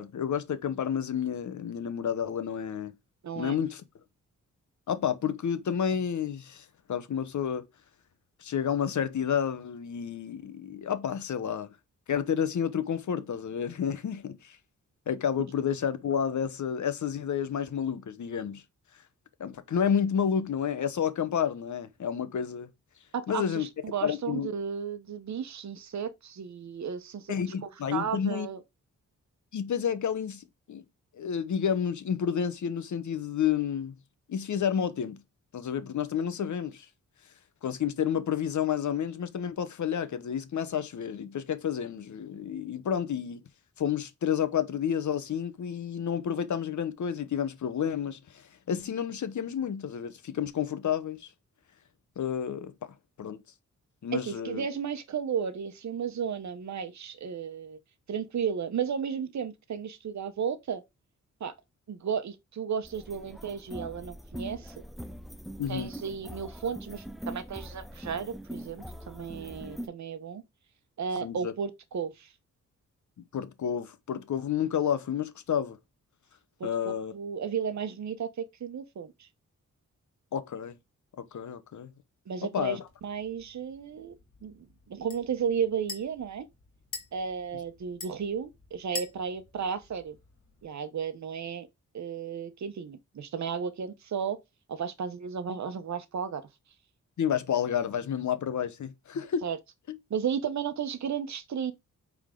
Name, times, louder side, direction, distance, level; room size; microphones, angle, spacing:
voice 1, 0.0-2.9 3.4-3.8 4.9-7.6 8.4-11.7 12.1-14.6 15.1-18.6 19.4-22.7 23.3-23.7 24.0-24.5 27.3-28.5 29.5-30.8 31.1-33.9 34.3-35.2 35.5-36.9 37.6-43.4 43.8-51.3 52.2-53.4 54.0-54.6 65.6-65.9 71.2-71.5 73.3-75.8 76.6-77.1 80.3-80.8 81.3-81.9 82.5-82.8 97.2-99.4 99.9-100.0, left 8 dB, 65° left, 1.0 m, -30 dB
voice 2, 3.2-3.6 23.1-28.6 54.1-57.8 58.1-60.8 61.4-61.5 61.9-64.7 65.7-70.4 71.0-72.3 76.6-76.7 77.1-79.3 82.3-84.1 84.4-86.4 87.1-90.2 90.6-91.7 91.9-94.4 94.7-96.4 99.4-99.6 100.1-101.7, right 7 dB, 65° right, 1.0 m, -34 dB
sound 1, 62.8-69.9, equal, ahead, 0.5 m, -42 dB
sound 2, 82.9-90.7, left 3 dB, 45° left, 2.2 m, -46 dB
8.6 x 3.7 x 3.7 m
wide cardioid pair, 110°, 31 cm